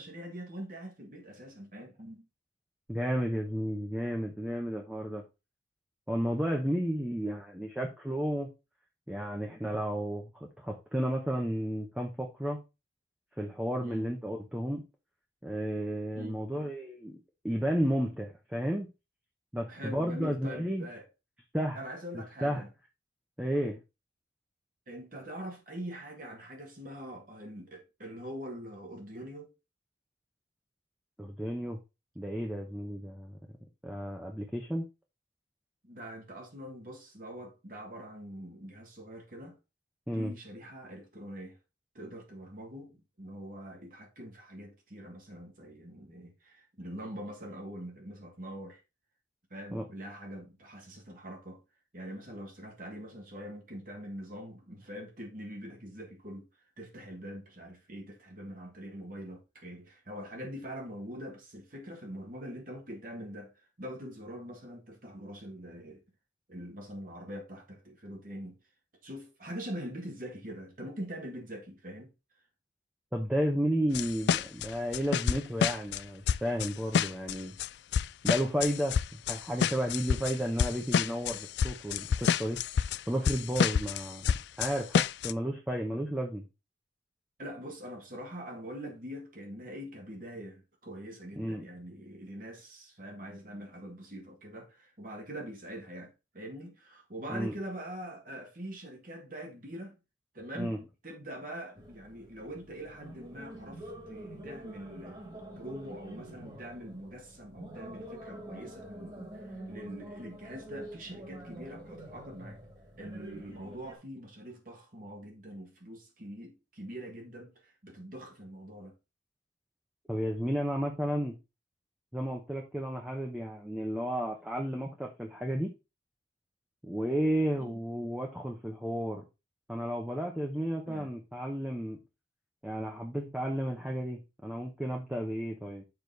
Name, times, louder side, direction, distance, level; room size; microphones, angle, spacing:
voice 1, 0.0-2.3 13.8-14.1 16.2-16.4 19.7-21.1 21.8-22.7 24.9-29.5 35.8-39.6 40.1-41.6 42.0-48.8 49.5-51.6 51.9-56.5 56.8-66.0 66.5-68.6 69.0-72.1 85.9-86.0 87.4-100.0 100.3-105.2 105.5-112.6 113.0-119.0 127.6-127.8 130.9-131.1, equal, 45° right, 1.7 m, -43 dB
voice 2, 2.9-5.2 6.1-8.5 9.1-12.6 13.4-14.8 15.4-17.2 17.4-18.9 19.5-20.8 21.5-21.8 22.1-22.6 23.4-23.8 31.2-31.8 32.2-33.4 33.8-34.9 40.1-40.3 49.7-49.8 73.1-77.5 78.2-79.0 79.3-82.6 83.1-84.2 84.6-86.5 91.4-91.6 97.3-97.5 100.5-100.8 120.1-121.4 122.1-125.7 126.8-129.2 129.7-132.0 132.6-135.8, equal, 5° right, 0.9 m, -32 dB
sound 1, 73.9-76.0 76.3-85.3, left 7 dB, 65° left, 0.3 m, -28 dB
sound 2, 101.7-114.0, right 1 dB, 25° right, 2.2 m, -46 dB
6.7 x 5.0 x 3.9 m
head